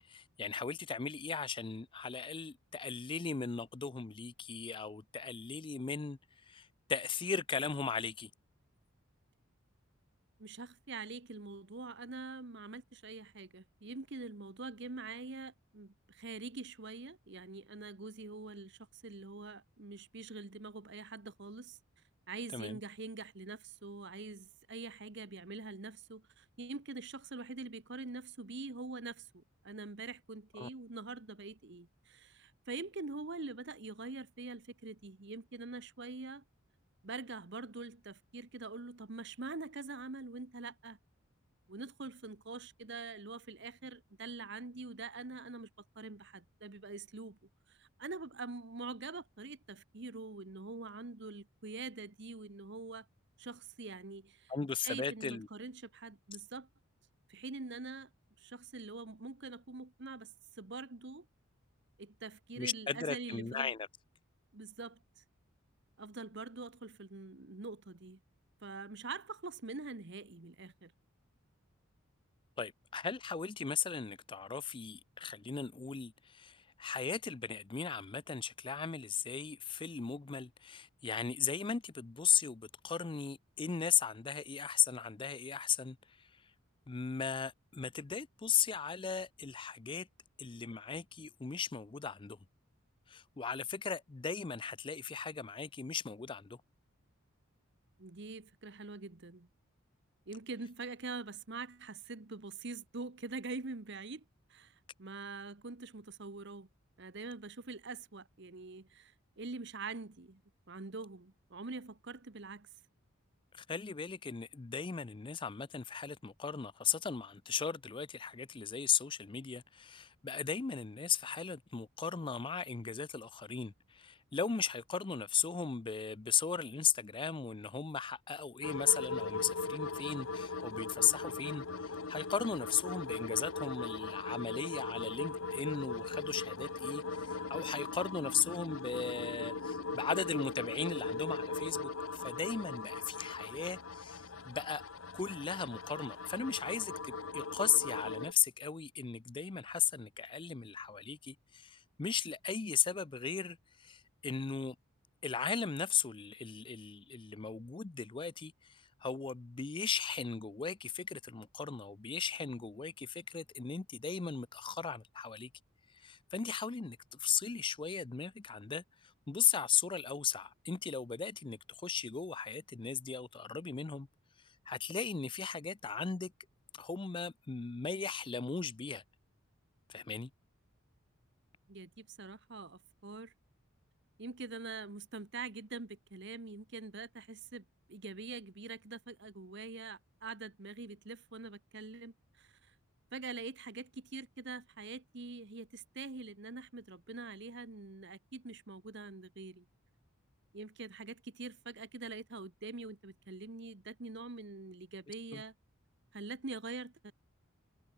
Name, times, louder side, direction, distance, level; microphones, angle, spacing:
voice 1, 0.0-8.3 22.5-22.8 30.6-30.7 54.5-55.5 62.6-63.9 72.6-86.3 86.9-90.1 90.4-92.4 93.1-96.6 113.5-144.8 145.1-154.8 155.2-165.5 165.9-174.1 174.4-176.3 176.7-179.0 179.9-180.3 205.3-205.4, left 7 dB, 25° left, 0.4 m, -36 dB
voice 2, 10.4-21.8 22.3-36.4 37.0-41.0 41.7-45.7 46.0-47.4 47.7-53.1 53.4-56.7 57.3-58.1 58.4-61.3 62.0-63.7 64.5-65.0 66.0-68.2 68.6-70.9 98.0-99.5 100.3-104.2 104.5-106.7 107.0-110.4 110.7-112.7 181.7-183.3 184.2-192.5 193.1-199.6 200.5-205.5 206.1-207.1, right 3 dB, 55° right, 1.1 m, -45 dB
sound 1, 128.6-148.3, left 4 dB, 80° left, 1.1 m, -39 dB
head